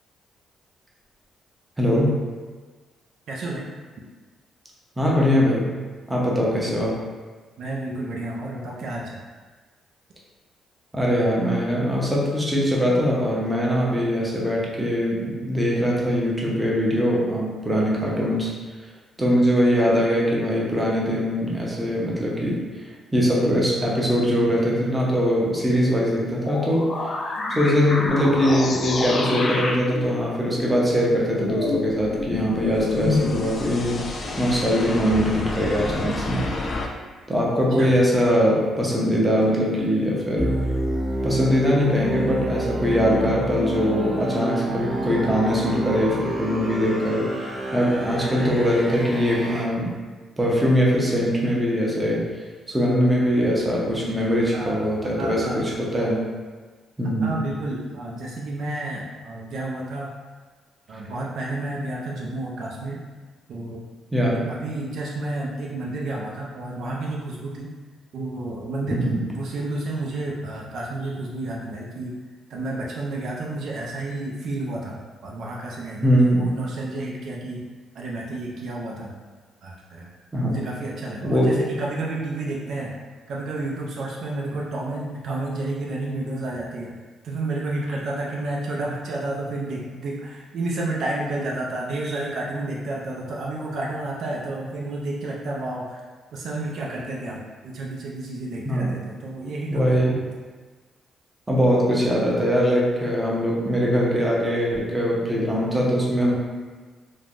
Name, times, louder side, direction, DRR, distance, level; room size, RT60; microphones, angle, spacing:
voice 1, 1.8-2.1 5.0-5.7 6.1-6.9 10.9-18.5 19.2-22.6 23.1-36.4 37.3-40.5 41.2-49.9 50.4-52.2 52.7-56.2 57.0-57.4 64.1-64.4 68.9-69.2 76.0-76.5 80.3-80.5 81.2-81.6 98.6-98.9 99.7-100.2 101.5-106.4, equal, 10° right, -4 dB, 0.7 m, -22 dB
voice 2, 3.3-3.7 7.6-9.2 37.8-37.9 54.5-54.9 55.2-55.6 57.2-60.1 60.9-63.0 63.5-63.8 64.3-67.7 68.1-72.1 72.5-77.7 78.0-79.1 79.6-80.1 80.5-82.9 83.3-86.9 87.2-96.0 96.3-100.2, right 2 dB, 70° right, -3 dB, 0.4 m, -31 dB
sound 1, 26.4-36.9, left 3 dB, 50° left, 0.3 m, -28 dB
sound 2, 40.4-49.6, right 1 dB, 40° right, 0.8 m, -28 dB
3.1 x 2.1 x 2.5 m, 1.4 s
cardioid pair, 90°, 0 cm